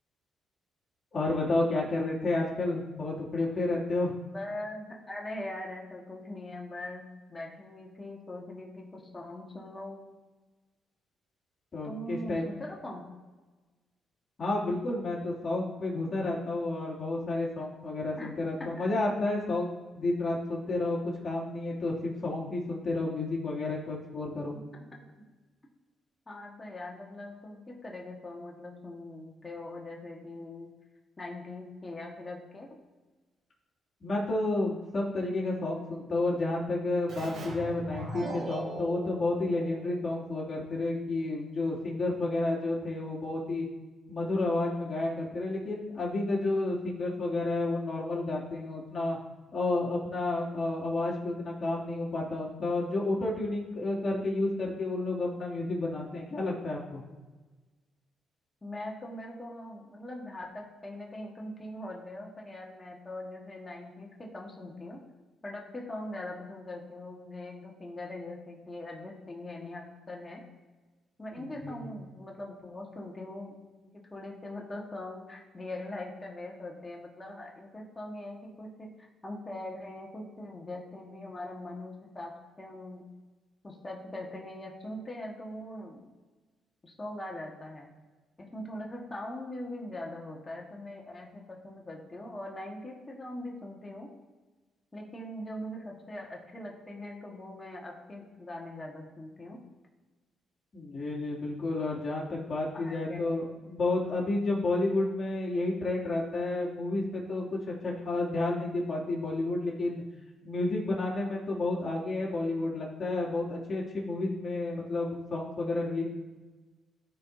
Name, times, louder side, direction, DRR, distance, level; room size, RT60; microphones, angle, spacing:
voice 1, 1.1-4.1 11.7-12.4 14.4-21.0 21.2-24.5 34.0-43.7 44.1-49.2 49.5-57.0 71.3-71.9 100.7-110.0 110.4-116.0, left 2 dB, 40° left, -4 dB, 2.6 m, -31 dB
voice 2, 4.3-10.0 11.8-13.0 18.2-18.3 18.6-18.9 26.3-30.7 31.2-32.7 58.6-65.0 65.4-70.4 71.2-73.5 73.8-82.3 82.6-83.0 83.6-86.1 86.8-87.9 88.4-94.1 94.9-99.6 102.7-103.4, left 1 dB, 25° left, -1 dB, 1.4 m, -41 dB
Keyboard (musical), 37.1-40.5, right 1 dB, 65° right, 2.2 m, -40 dB
13.5 x 4.7 x 2.7 m, 1.3 s
cardioid pair, 90°, 0 cm